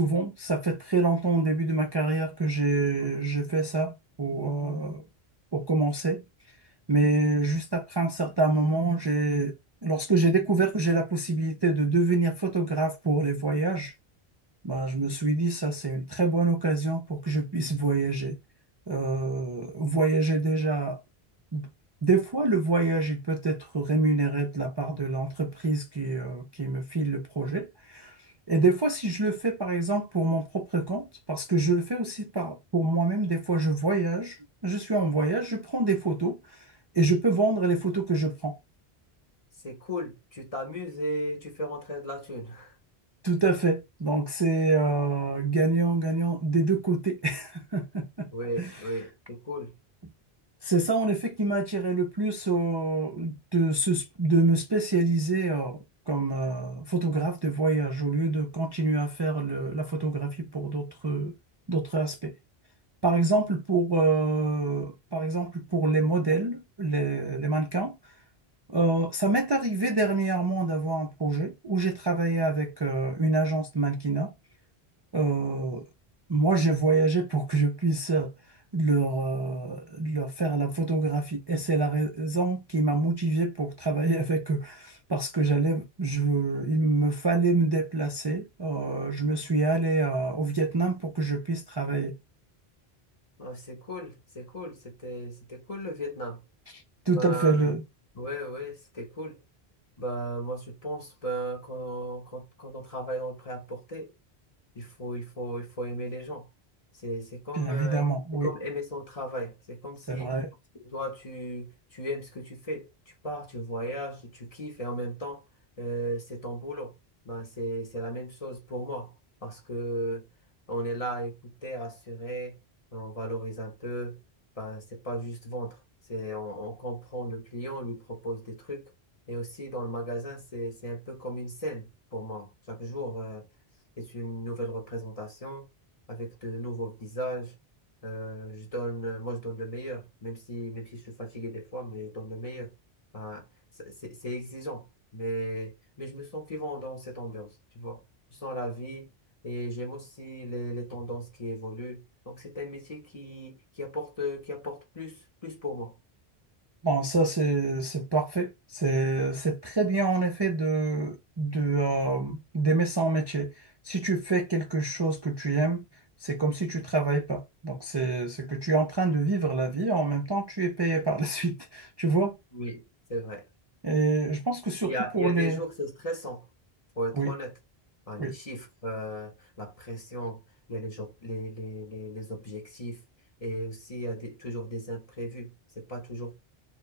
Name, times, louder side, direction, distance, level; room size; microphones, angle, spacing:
voice 1, 0.0-5.0 5.5-6.2 6.9-9.5 9.8-13.9 14.6-18.4 18.9-21.0 21.5-21.7 22.0-28.2 28.5-36.7 36.9-38.6 43.2-48.3 48.6-48.7 50.6-61.3 61.7-62.3 63.0-68.0 68.7-74.3 75.1-75.8 76.3-78.3 78.7-92.1 97.1-97.8 107.5-108.5 110.1-110.5 156.8-165.8 166.2-172.3 173.8-175.6 177.2-177.3 178.2-178.4, right 3 dB, 35° right, 0.4 m, -26 dB
voice 2, 39.6-42.7 48.3-49.7 93.4-96.4 97.1-97.7 98.1-99.4 100.0-104.1 104.7-106.5 107.0-108.0 108.3-110.3 110.7-115.4 115.8-116.9 117.2-119.1 119.4-120.3 120.7-122.6 122.9-124.2 124.6-125.8 126.1-128.9 129.3-133.5 134.0-135.7 136.1-137.5 138.0-142.7 143.1-143.4 143.8-144.9 145.1-148.0 148.3-149.1 149.4-155.9 172.5-172.8 173.1-173.5 174.8-176.4 177.0-177.5 178.1-180.4 180.7-183.0 183.4-186.3, equal, 35° left, 1.2 m, -36 dB
4.4 x 2.2 x 3.2 m
omnidirectional pair, 1.1 m